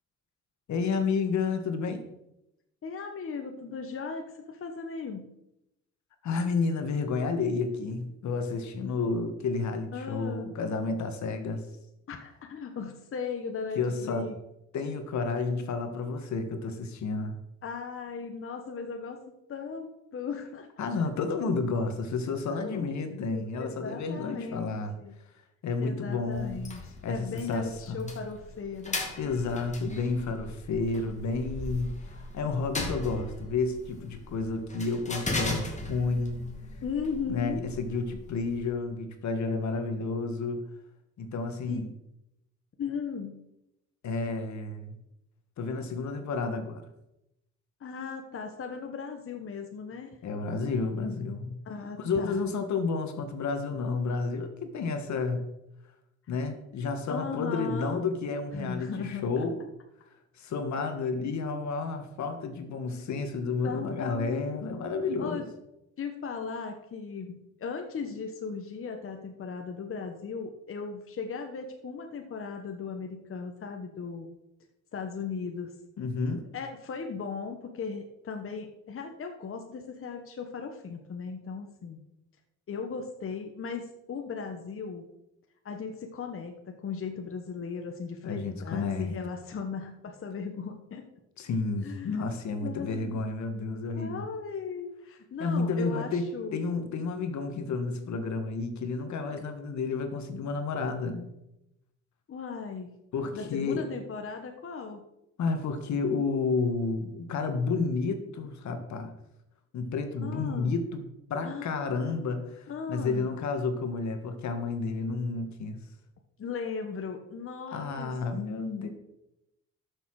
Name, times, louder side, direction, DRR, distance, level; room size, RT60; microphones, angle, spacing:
voice 1, 0.7-2.0 6.2-11.6 13.7-14.3 14.7-17.4 20.8-24.9 25.6-26.6 27.0-28.2 29.2-36.5 37.3-40.6 41.2-41.9 44.0-45.0 45.6-46.8 50.2-51.6 52.0-55.5 56.3-59.6 60.3-65.5 76.0-76.5 88.2-89.1 91.4-94.2 95.4-101.3 103.1-103.8 105.4-109.1 109.7-111.0 111.3-115.8 117.7-118.9, left 4 dB, 65° left, 7 dB, 1.6 m, -31 dB
voice 2, 2.8-5.3 9.9-10.5 12.1-14.4 17.6-19.2 19.5-20.7 22.5-25.2 25.8-29.1 36.8-37.7 41.7-41.8 42.8-43.4 47.8-50.1 51.6-52.4 57.1-58.0 58.5-59.5 63.6-64.6 65.2-65.4 66.0-74.3 74.9-75.7 76.5-82.0 82.7-85.0 85.6-91.1 91.8-92.3 92.6-93.2 93.9-96.6 99.4-99.5 102.3-102.9 103.3-105.1 110.2-110.7 111.4-111.7 112.7-113.3 116.4-118.3, left 5 dB, 45° left, 4 dB, 1.2 m, -37 dB
sound 1, 26.3-38.7, left 2 dB, 25° left, 2.7 m, -38 dB
12.0 x 6.8 x 4.8 m, 0.86 s
cardioid pair, 90°, 30 cm